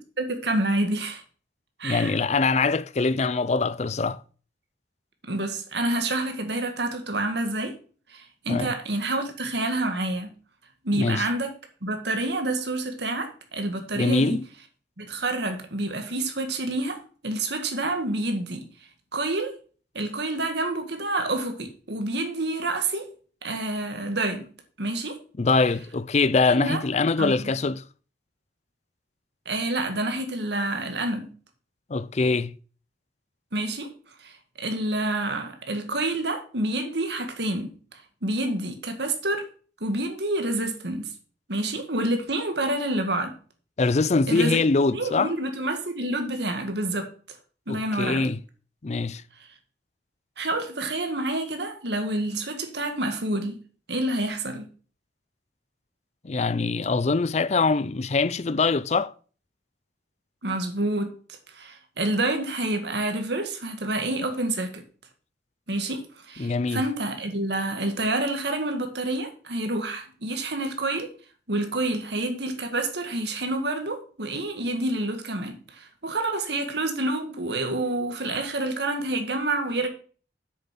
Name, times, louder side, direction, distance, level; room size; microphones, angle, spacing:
voice 1, 0.2-1.2 1.8-2.2 5.2-7.8 8.1-10.3 10.8-11.5 11.8-14.4 15.0-18.7 19.1-19.5 19.9-23.1 23.4-24.5 24.8-25.2 26.5-26.8 27.2-27.5 29.5-31.3 33.5-33.9 34.2-37.7 38.2-39.4 39.8-41.1 41.5-43.3 44.3-44.6 44.9-47.1 47.7-48.3 50.4-53.6 53.9-54.7 60.4-64.8 65.7-71.1 71.5-79.9, right 2 dB, 65° right, 2.1 m, -28 dB
voice 2, 1.8-4.2 8.5-8.7 11.0-11.2 13.9-14.4 25.4-27.8 31.9-32.5 43.8-45.3 47.7-48.4 48.8-49.2 56.2-59.1 66.4-66.8, left 3 dB, 40° left, 0.5 m, -23 dB
7.9 x 6.9 x 5.9 m
head